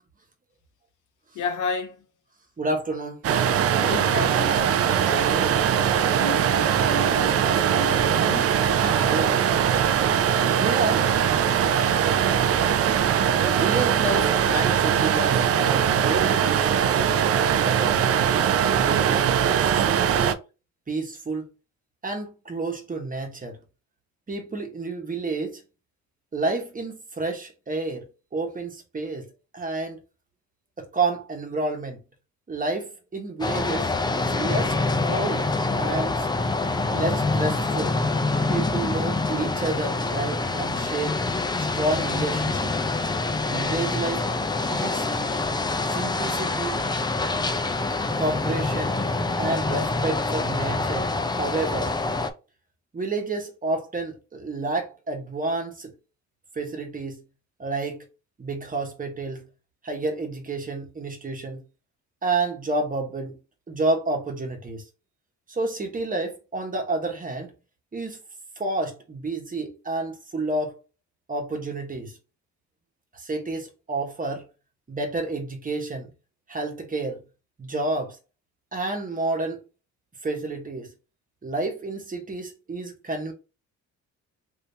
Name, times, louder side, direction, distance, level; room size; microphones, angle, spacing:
voice 1, 1.3-1.9 3.8-4.8 6.1-8.5, left 4 dB, 80° left, 0.9 m, -32 dB
voice 2, 2.6-3.2 5.1-5.6 8.8-9.4 10.5-11.1 13.5-18.0 18.6-20.4 20.9-21.5 22.0-23.6 24.3-25.6 26.3-29.3 29.5-30.0 30.8-32.0 32.5-34.8 35.0-35.5 35.8-36.3 36.9-38.0 38.5-41.2 41.6-42.8 43.4-44.2 44.7-45.1 45.9-46.8 48.2-49.0 49.4-51.9 52.9-55.9 56.5-57.2 57.6-58.0 58.4-59.4 59.8-61.6 62.2-63.4 63.7-64.8 65.5-67.5 67.9-68.2 68.6-70.7 71.3-72.2 73.1-74.4 74.9-76.1 76.5-77.2 77.6-78.2 78.7-79.6 80.2-80.9 81.4-83.3, right 3 dB, 25° right, 1.2 m, -30 dB
sound 1, 3.2-20.3, right 8 dB, 50° right, 0.4 m, -21 dB
sound 2, 33.4-52.3, left 3 dB, 15° left, 0.4 m, -26 dB
3.4 x 2.7 x 2.7 m
cardioid pair, 90°, 30 cm